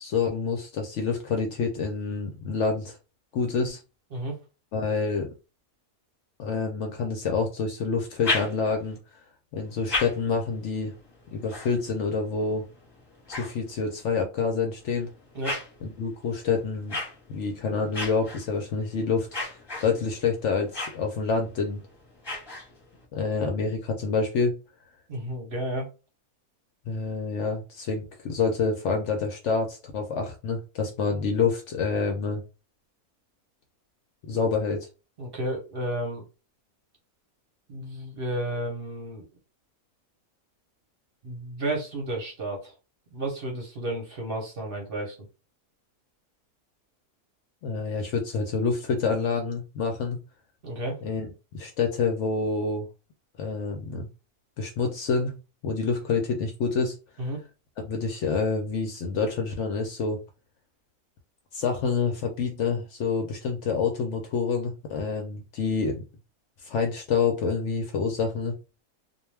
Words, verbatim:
sorgen muss, dass die Luftqualität im Land gut ist, Mhm. weil äh, man kann es ja auch durch so Luftfilteranlagen in so Städten machen, die überfüllt sind oder wo zu viel C O zwei Abgase entstehen. Ja. In so Großstädten wie, keine Ahnung, New York ist ja wahrscheinlich die Luft deutlich schlechter als auf dem Land in äh, Amerika zum Beispiel. Mhm. Ja, ja. Äh, ja, deswegen sollte vor allem da der Staat darauf achten, ne, dass man die Luft ähm, sauber hält. Okay. Ähm, ähm, wärst du der Staat? Was würdest du denn für Maßnahmen ergreifen? Äh, ja, ich würde so halt so Luftfilteranlagen machen Okay. in Städte, wo ähm, beschmutzt sind, wo die Luftqualität nicht gut ist. Mhm. Dann würde ich, äh, wie es in Deutschland schon ist, so Sachen verbieten, so bestimmte Automotoren, ähm, die Feinstaub irgendwie verursachen.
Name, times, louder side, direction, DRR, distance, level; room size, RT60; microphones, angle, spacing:
voice 1, 0.0-3.0 3.3-3.8 4.7-5.3 6.4-9.0 9.5-10.9 11.3-12.6 13.3-15.1 15.8-17.0 17.3-21.8 23.1-24.6 26.9-32.4 34.2-34.9 47.6-50.2 51.0-51.3 51.5-52.9 53.4-54.1 54.6-55.3 55.6-57.0 57.8-60.2 61.5-66.0 66.6-68.5, left 4 dB, 65° left, 4 dB, 0.8 m, -27 dB
sound 1, 8.0-9.0 9.6-14.2 14.8-23.1, left 2 dB, 20° left, 0.8 m, -37 dB
voice 2, 25.1-25.9 35.2-36.2 37.7-39.3 41.2-42.7 43.1-45.2 50.6-51.0 57.2-57.4, right 1 dB, 50° right, 0 dB, 0.8 m, -32 dB
2.3 x 2.2 x 3.2 m, 0.31 s
omnidirectional pair, 1.5 m